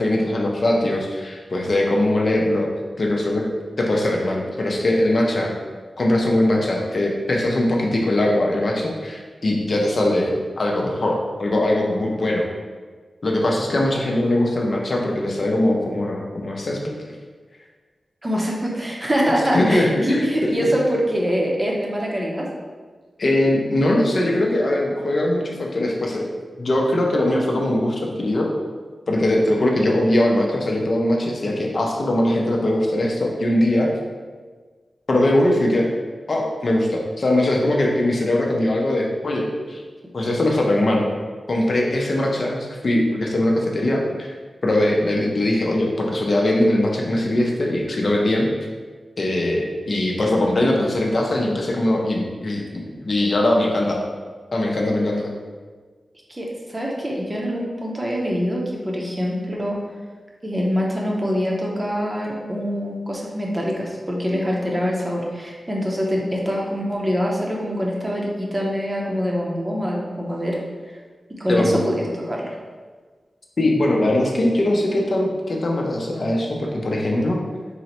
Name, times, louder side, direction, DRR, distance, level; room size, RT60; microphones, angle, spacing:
voice 1, 0.0-2.7 3.0-3.5 3.8-5.5 6.0-12.5 13.2-16.9 19.5-20.7 23.2-26.3 26.6-28.5 29.1-33.9 35.1-35.9 36.3-39.8 40.1-41.0 41.5-42.6 42.8-44.3 44.6-48.5 49.2-54.0 54.5-55.3 71.5-71.8 73.6-77.4, left 1 dB, 50° left, 0 dB, 0.6 m, -21 dB
voice 2, 18.2-22.5 56.3-59.8 60.4-70.6 71.4-72.5, equal, 20° right, -2 dB, 0.7 m, -24 dB
3.8 x 2.1 x 4.3 m, 1.5 s
wide cardioid pair, 95°, 0 cm